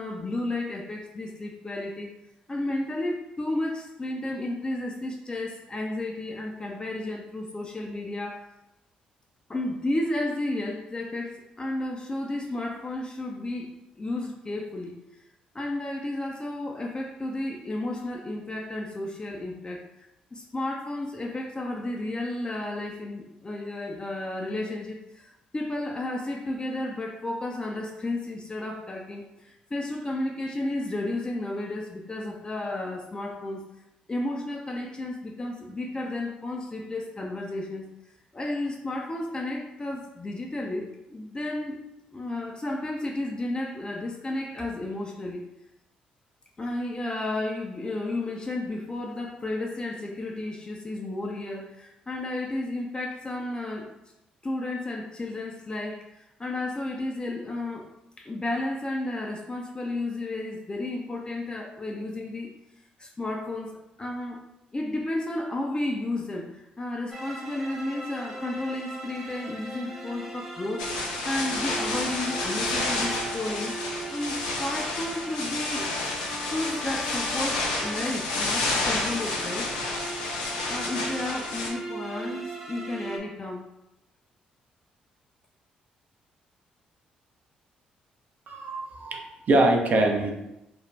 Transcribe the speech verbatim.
blue light affects the sleep quality, and mentally too much screen time increases the stress, anxiety, and comparison through social media. And these as the health effects and uh, show the smartphone should be used carefully. And uh, it is also affect to the emotional impact and social impact. Smartphones affects our the real uh, life in uh, uh, uh, relationships. People uh, sit together but focus on the screens instead of talking. Face-to communication is reducing nowadays because of the smartphones. Emotional connections becomes weaker than phones replace conversations. While smartphones connect us digitally, then uh, sometimes it is dinner, uh, disconnect us emotionally. I, uh, you, you you mentioned before the privacy and security issues is more here, and uh, it is impacts on uh, students and children's life, and also it is a uh, balance and uh, responsible use is very important uh, while using the smartphones. Um, it depends on how we use them. Uh, responsible use means uh, controlling screen time, using phone for growth, and the avoiding the unnecessary scrolling. Um, smartphones should be tools that support life, not control it, right? Uh, if there are any points, you can add it down. Yeah, I can.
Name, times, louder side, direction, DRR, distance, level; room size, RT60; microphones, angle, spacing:
voice 1, 0.0-2.2 2.5-8.5 9.5-15.2 15.5-19.9 20.3-33.6 34.1-37.9 38.3-45.5 46.6-53.9 54.4-57.9 58.2-62.5 63.0-64.4 64.7-73.8 74.1-76.0 76.2-79.8 80.7-83.7, left 2 dB, 25° left, 1 dB, 0.4 m, -32 dB
sound 1, 67.1-83.2, right 2 dB, 5° right, 0.7 m, -38 dB
sound 2, 70.8-81.7, left 2 dB, 85° left, 0.4 m, -30 dB
voice 2, 88.5-90.3, right 2 dB, 50° right, 2 dB, 0.5 m, -23 dB
2.5 x 2.1 x 3.1 m, 0.90 s
hypercardioid pair, 45°, 3 cm